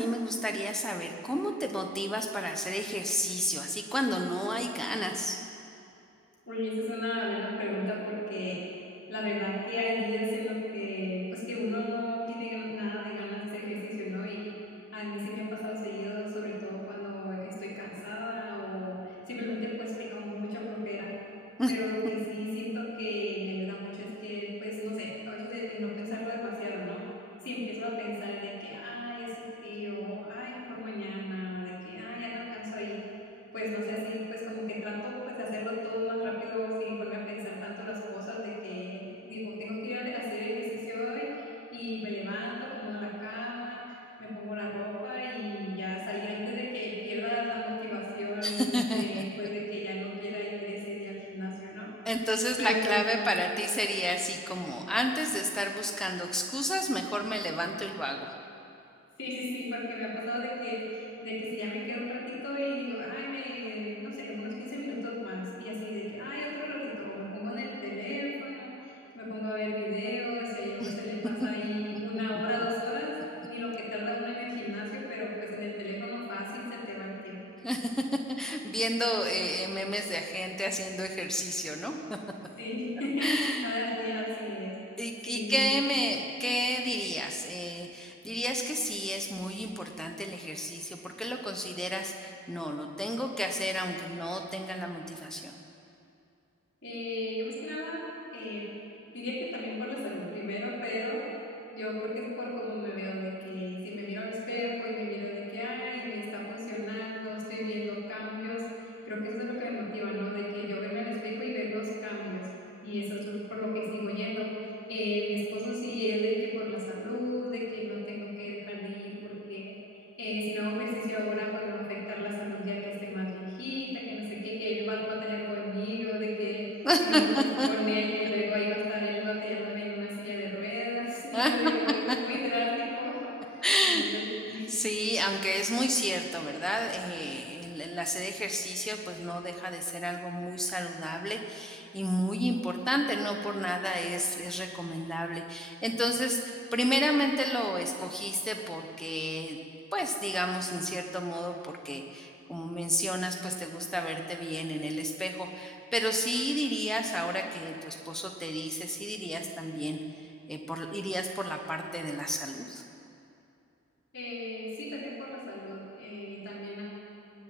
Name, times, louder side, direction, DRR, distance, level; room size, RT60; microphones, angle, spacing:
voice 1, 0.0-5.4 21.6-21.7 48.4-49.2 52.0-58.3 70.8-70.9 71.4-71.5 71.9-72.0 77.6-82.2 83.2-83.7 85.0-95.6 126.8-128.0 131.3-131.5 132.1-132.2 133.6-134.0 134.5-149.6 149.9-160.0 160.5-162.8, equal, 5° left, 2 dB, 1.1 m, -31 dB
voice 2, 6.5-8.6 9.1-14.5 14.9-21.1 21.7-27.0 27.4-33.0 33.5-51.9 52.6-53.2 59.2-73.1 73.4-77.4 82.6-83.3 83.6-84.7 85.3-85.6 96.8-98.0 98.3-98.6 99.1-101.2 101.7-112.4 112.8-114.5 114.9-119.7 120.2-126.6 127.0-127.3 127.7-134.8 164.1-166.8, left 1 dB, 55° left, -6 dB, 5.0 m, -35 dB
20.5 x 7.5 x 9.4 m, 2.7 s
head